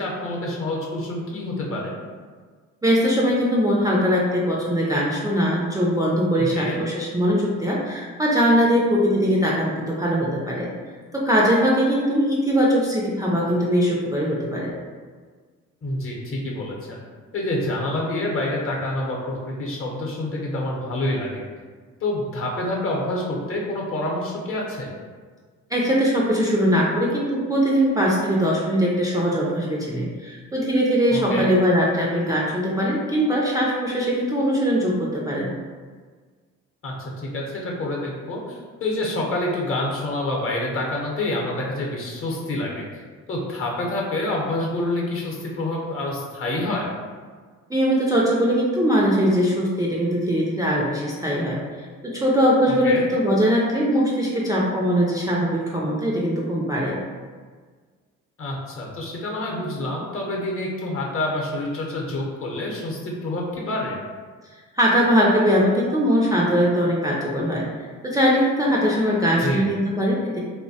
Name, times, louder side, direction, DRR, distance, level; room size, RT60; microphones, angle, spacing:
voice 1, 0.0-1.9 6.4-6.8 15.8-17.0 17.3-21.4 22.0-24.9 31.1-31.5 36.8-42.8 43.3-46.9 52.7-53.1 58.4-64.0 69.4-69.6, left 1 dB, 45° left, -2 dB, 0.8 m, -27 dB
voice 2, 2.8-10.7 11.1-14.7 25.7-35.5 47.7-57.0 64.7-67.7 68.0-70.4, equal, 10° right, -4 dB, 0.3 m, -21 dB
2.7 x 2.1 x 2.7 m, 1.5 s
cardioid pair, 90°, 30 cm